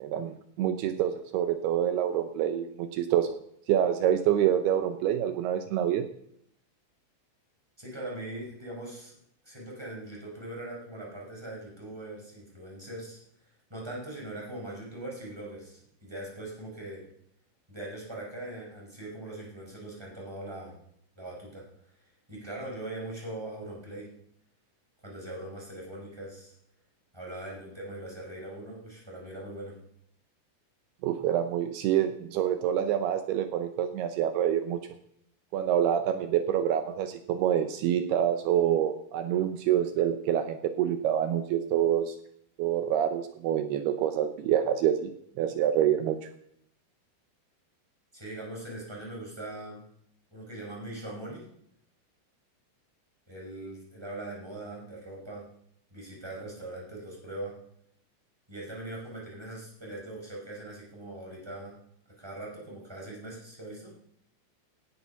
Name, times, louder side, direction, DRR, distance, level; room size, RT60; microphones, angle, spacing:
voice 1, 0.0-3.4 3.7-6.1 31.0-34.8 35.5-42.2 42.6-45.1 45.4-46.3, right 10 dB, 90° right, 8 dB, 2.2 m, -27 dB
voice 2, 7.8-9.2 9.4-13.2 13.7-17.0 17.7-20.8 21.1-21.7 22.3-24.1 25.0-26.5 27.1-29.8 48.1-49.8 50.3-51.5 53.3-55.5 55.9-57.6 58.5-61.7 62.2-63.9, right 1 dB, 5° right, -3 dB, 4.6 m, -41 dB
17.5 x 8.7 x 5.8 m, 0.72 s
omnidirectional pair, 5.7 m